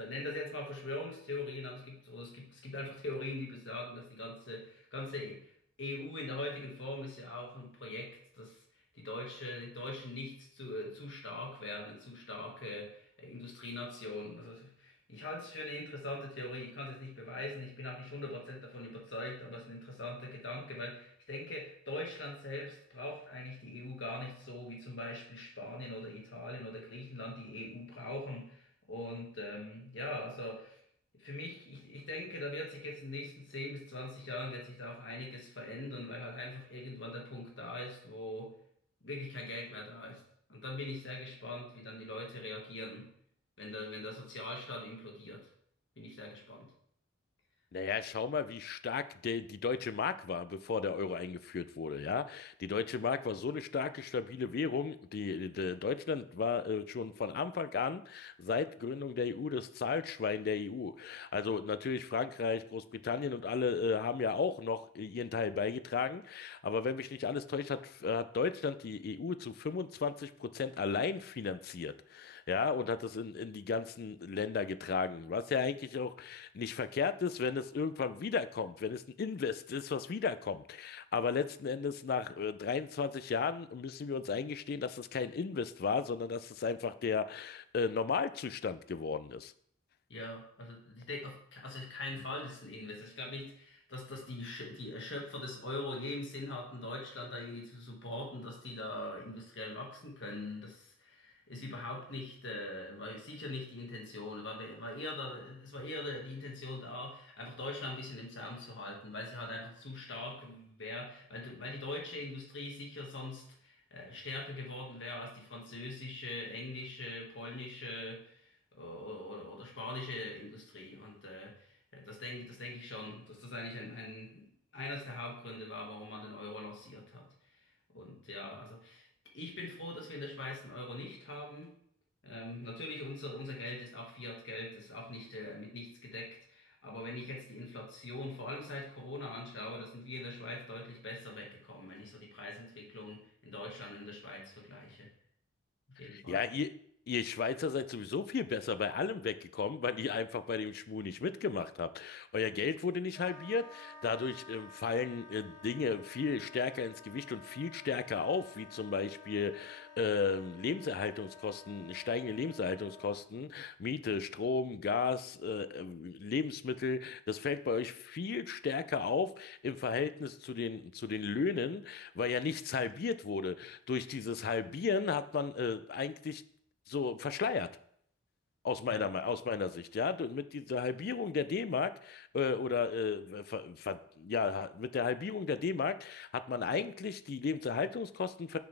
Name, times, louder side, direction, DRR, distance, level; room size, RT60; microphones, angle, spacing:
voice 1, 0.0-5.5 5.8-8.6 8.9-30.8 31.1-38.6 39.0-40.2 40.5-43.1 43.6-45.5 46.0-46.7 90.1-127.3 127.9-129.1 129.3-131.7 132.2-145.1 145.9-146.4 178.9-179.1, left 2 dB, 70° left, 0 dB, 1.6 m, -42 dB
voice 2, 47.7-89.5 146.1-146.7 147.1-176.4 176.9-177.7 178.6-188.6, left 5 dB, 50° left, 14 dB, 0.3 m, -34 dB
Wind instrument woodwind instrument, 153.1-163.2, left 4 dB, 20° left, 1.0 m, -53 dB
7.0 x 6.0 x 3.3 m, 0.66 s
head